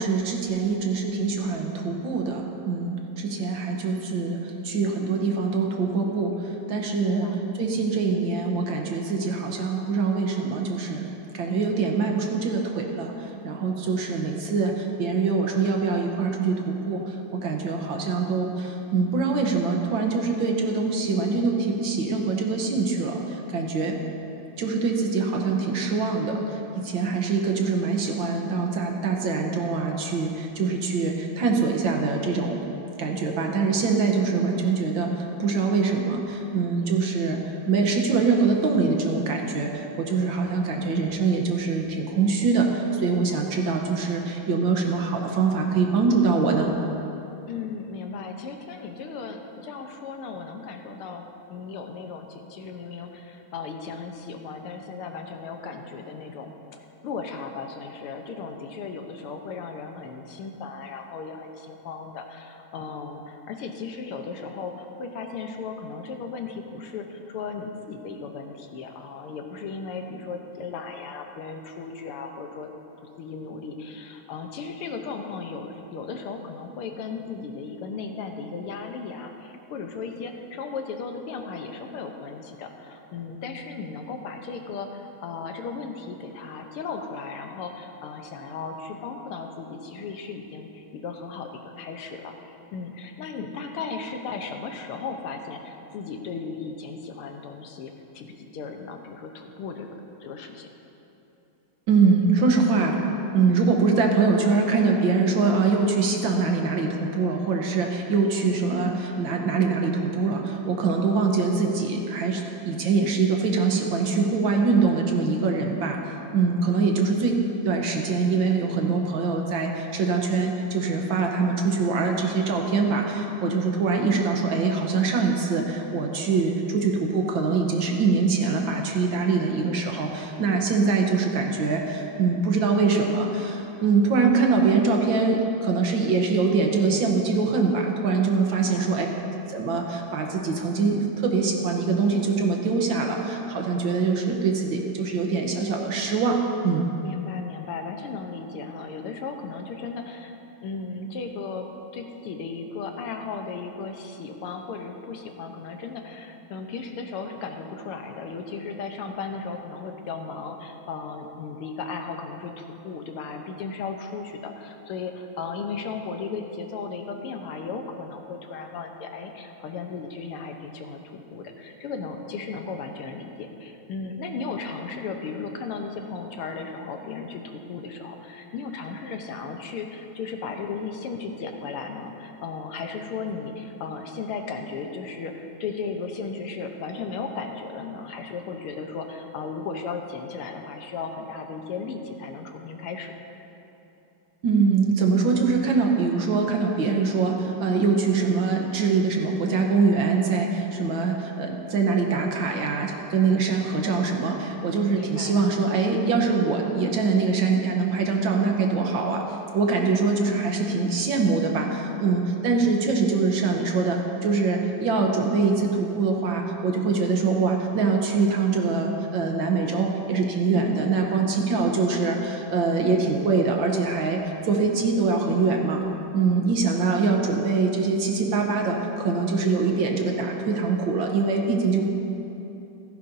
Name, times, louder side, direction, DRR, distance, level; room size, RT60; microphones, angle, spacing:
voice 1, 0.0-11.0 11.3-13.1 13.4-24.0 24.6-32.6 33.0-37.4 37.7-46.7 101.9-103.0 103.3-116.0 116.3-117.3 117.6-139.1 139.5-146.9 194.4-209.2 209.5-225.8 226.1-231.9, right 4 dB, 65° right, 1 dB, 1.7 m, -23 dB
voice 2, 7.0-7.4 36.8-37.0 47.5-51.3 51.5-56.5 57.0-72.7 73.2-91.5 91.8-92.3 92.7-99.9 100.2-100.7 116.7-116.9 138.4-139.0 147.0-150.3 150.6-193.1 204.9-205.5 220.5-221.3, left 5 dB, 90° left, 4 dB, 1.8 m, -36 dB
15.0 x 14.0 x 2.7 m, 2.9 s
omnidirectional pair, 2.4 m